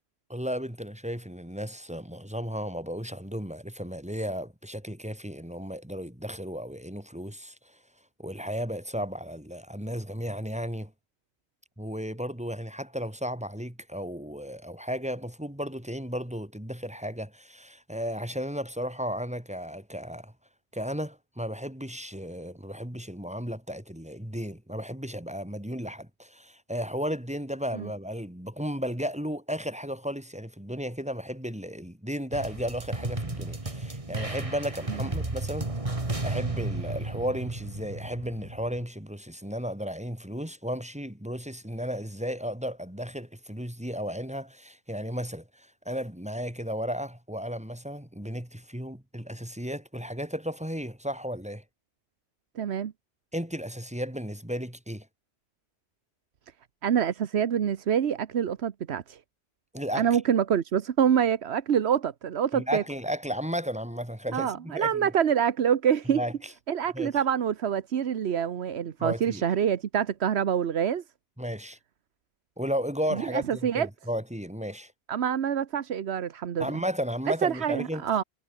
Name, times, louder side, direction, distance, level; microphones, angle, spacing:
voice 1, 0.3-7.8 8.2-10.9 11.8-20.3 20.7-35.7 36.2-51.6 53.3-55.1 59.7-60.1 62.5-65.1 66.1-66.5 66.9-67.1 69.0-69.4 71.4-71.8 72.6-74.9 76.6-78.1, equal, 5° right, 2.6 m, -34 dB
sound 1, 32.3-38.8, right 2 dB, 30° right, 2.4 m, -33 dB
voice 2, 52.6-52.9 56.8-59.2 59.9-62.8 64.3-66.2 66.7-71.0 73.1-73.9 75.1-76.7 77.4-78.2, right 8 dB, 85° right, 1.2 m, -26 dB
omnidirectional pair, 1.1 m